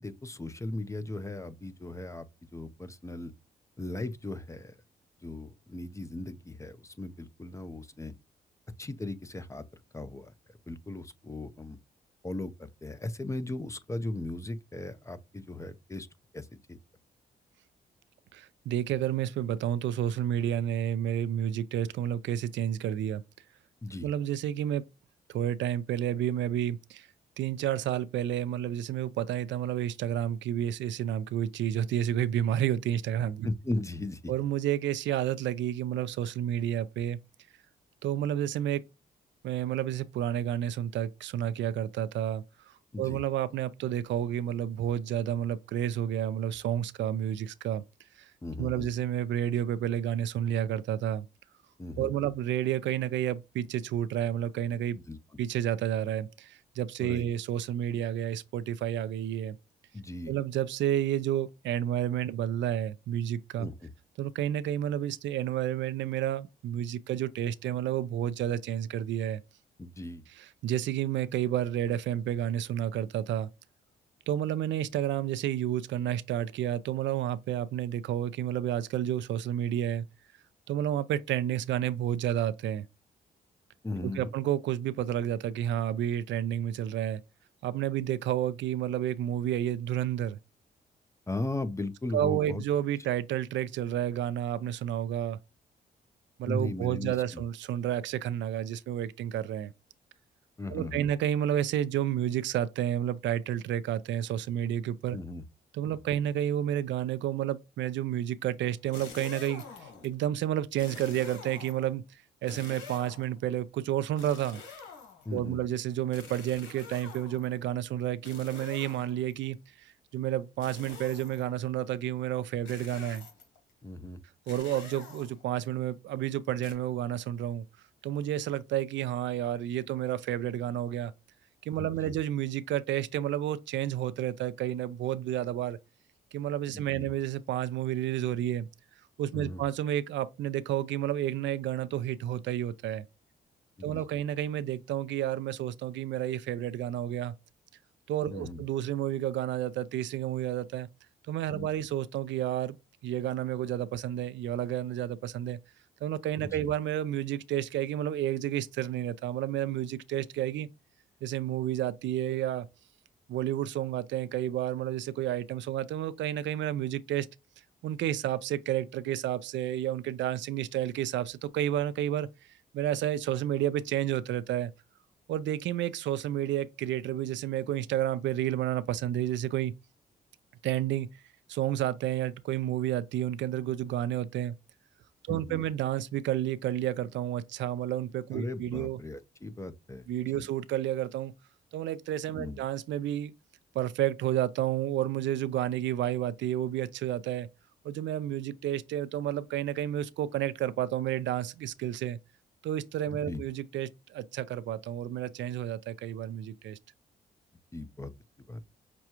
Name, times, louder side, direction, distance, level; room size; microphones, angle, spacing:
voice 1, 0.0-2.3 2.5-3.3 3.8-4.7 5.2-8.1 8.8-9.6 9.9-10.3 10.7-11.8 12.2-12.5 12.8-16.1 16.3-16.8 23.8-24.1 33.4-34.3 42.9-43.2 48.4-48.9 51.8-52.1 54.9-55.2 57.0-57.2 59.9-60.3 63.6-63.9 69.8-70.2 83.8-84.3 91.3-92.6 96.5-97.4 100.6-101.1 105.1-105.4 115.2-115.6 123.8-124.2 131.8-132.2 136.7-137.1 139.3-139.6 143.8-144.0 148.3-148.6 151.5-151.7 156.4-156.7 185.3-185.6 188.3-190.1 190.3-190.4 192.4-192.6 203.2-203.4 207.7-208.1 208.5-208.6, left 2 dB, 15° left, 0.6 m, -37 dB
voice 2, 18.3-23.2 24.0-24.8 25.3-27.1 27.4-33.5 34.3-37.2 38.0-38.8 39.4-42.4 43.0-47.8 48.6-51.3 52.0-55.0 55.4-59.6 60.3-63.7 64.2-69.4 70.4-73.5 74.3-80.0 80.7-82.8 84.0-87.2 87.6-90.4 92.1-95.4 96.4-99.7 100.7-105.2 105.7-109.6 110.0-112.0 112.4-114.6 115.3-123.2 124.5-127.6 128.0-131.1 131.6-135.8 136.3-138.7 139.2-143.0 143.8-147.3 148.1-150.9 151.3-152.8 153.0-155.6 156.0-160.7 161.2-162.7 163.3-167.3 167.8-172.3 172.7-174.7 175.3-179.7 180.6-181.1 181.5-184.5 185.3-189.0 190.1-191.3 191.7-193.3 193.7-197.5 197.8-202.2 202.6-206.8, right 11 dB, 80° right, 0.4 m, -30 dB
sound 1, 108.8-110.1 110.8-111.9 112.4-113.4 114.2-115.4 116.1-117.6 118.2-119.3 120.6-121.5 122.7-123.6 124.5-125.6 126.6-126.7, left 5 dB, 90° left, 1.2 m, -46 dB
6.0 x 2.3 x 2.9 m
cardioid pair, 65°, 19 cm